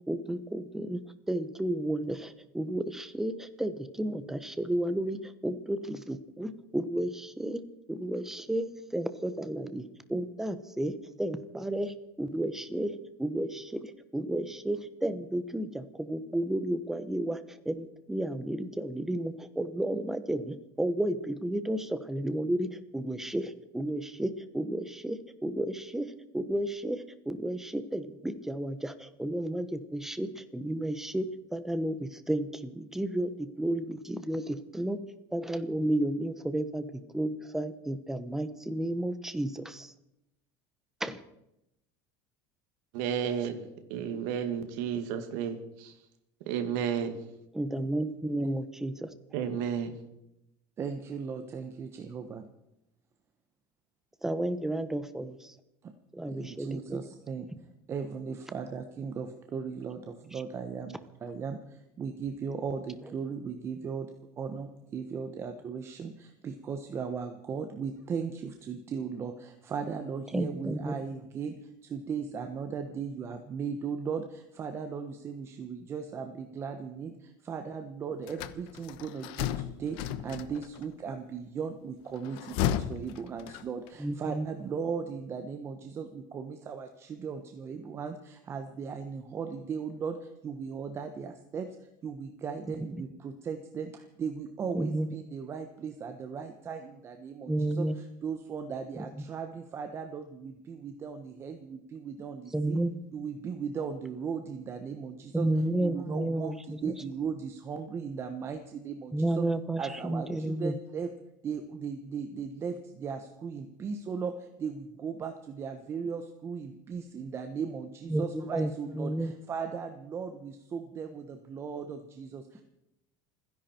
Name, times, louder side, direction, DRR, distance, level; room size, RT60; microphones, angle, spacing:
voice 1, 0.1-1.0 1.3-7.6 7.9-8.7 8.9-9.8 10.1-10.9 11.2-13.8 14.1-17.4 17.7-25.2 25.4-26.1 26.3-33.3 33.6-35.0 35.3-36.9 37.1-39.9 41.0-41.2 47.5-49.1 54.2-55.4 56.1-56.8 70.3-70.9 84.0-84.5 92.8-92.9 94.7-95.1 97.5-97.9 102.5-103.0 105.3-106.5 109.1-109.8 110.1-110.7 118.1-118.2 118.5-118.7 119.0-119.3, right 1 dB, 5° right, 11 dB, 1.0 m, -32 dB
voice 2, 42.9-45.9 46.5-47.2 49.3-49.9, right 8 dB, 75° right, 8 dB, 2.1 m, -32 dB
voice 3, 50.8-52.5 55.8-55.9 56.3-57.5 57.9-64.1 64.4-91.8 92.0-102.8 103.1-109.4 109.8-111.1 111.4-122.6, right 6 dB, 25° right, 6 dB, 1.1 m, -37 dB
sound 1, 78.3-80.8 82.2-84.0, left 11 dB, 60° left, 1.0 m, -34 dB
28.5 x 11.0 x 4.5 m, 0.86 s
cardioid pair, 150°, 10 cm